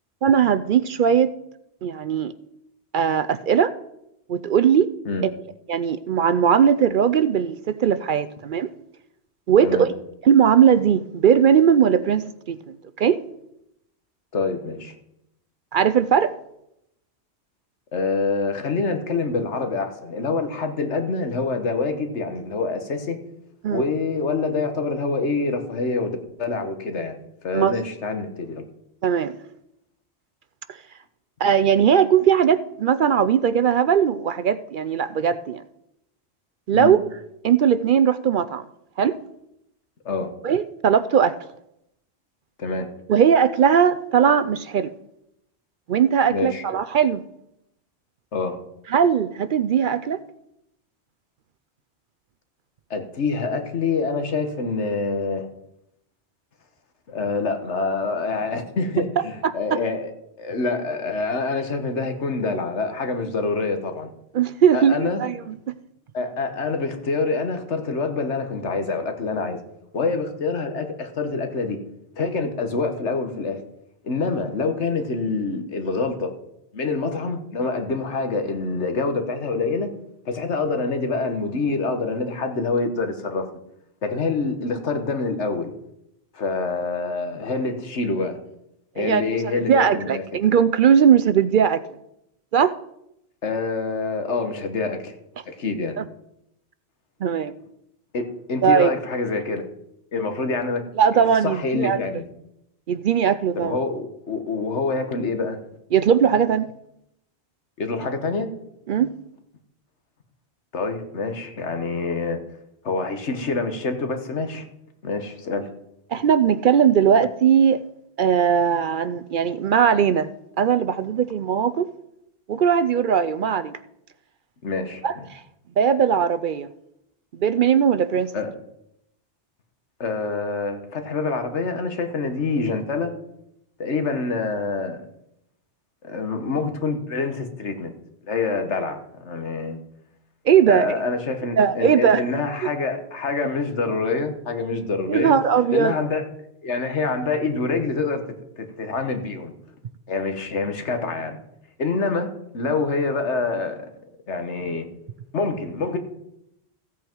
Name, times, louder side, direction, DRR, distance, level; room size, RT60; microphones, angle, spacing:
voice 1, 0.2-1.3 1.8-2.3 2.9-3.7 4.3-4.9 5.7-8.7 9.5-9.9 10.2-13.2 15.7-16.3 23.6-23.8 27.5-27.7 29.0-29.3 31.4-35.6 36.7-37.0 37.4-38.6 39.0-39.1 40.4-41.3 43.1-44.9 45.9-47.2 48.9-50.2 59.4-59.5 64.3-65.6 89.0-89.2 89.7-91.8 92.5-92.7 96.0-96.1 97.2-97.5 98.6-98.9 101.0-102.0 102.9-103.8 105.9-106.7 108.9-109.1 116.1-117.8 118.2-120.3 120.6-121.9 122.5-123.8 125.0-125.4 125.8-126.7 127.4-128.3 140.5-141.0 141.6-142.2 145.1-145.9, right 8 dB, 60° right, 13 dB, 0.6 m, -19 dB
voice 2, 14.3-14.9 17.9-23.2 23.7-27.2 27.4-28.6 36.7-37.0 40.0-40.3 42.6-42.9 46.3-46.6 48.3-48.6 52.9-55.5 57.1-60.1 60.4-64.1 64.7-65.2 66.1-69.6 69.9-71.8 72.2-73.6 74.0-76.3 76.7-79.9 80.2-83.4 84.0-85.7 86.3-88.4 88.9-90.2 93.4-95.2 95.5-96.0 98.1-99.7 100.1-100.8 101.1-102.3 103.5-105.6 107.8-108.5 110.7-112.4 112.8-114.6 115.0-115.7 124.6-125.2 128.3-128.5 130.0-133.1 133.8-135.0 136.0-137.9 138.2-139.8 140.7-145.3 145.7-146.2 146.6-148.2 148.6-149.5 150.1-151.4 151.8-153.9 154.3-154.8 155.3-156.0, left 3 dB, 90° left, 7 dB, 1.6 m, -26 dB
15.0 x 8.3 x 4.5 m, 0.81 s
omnidirectional pair, 1.1 m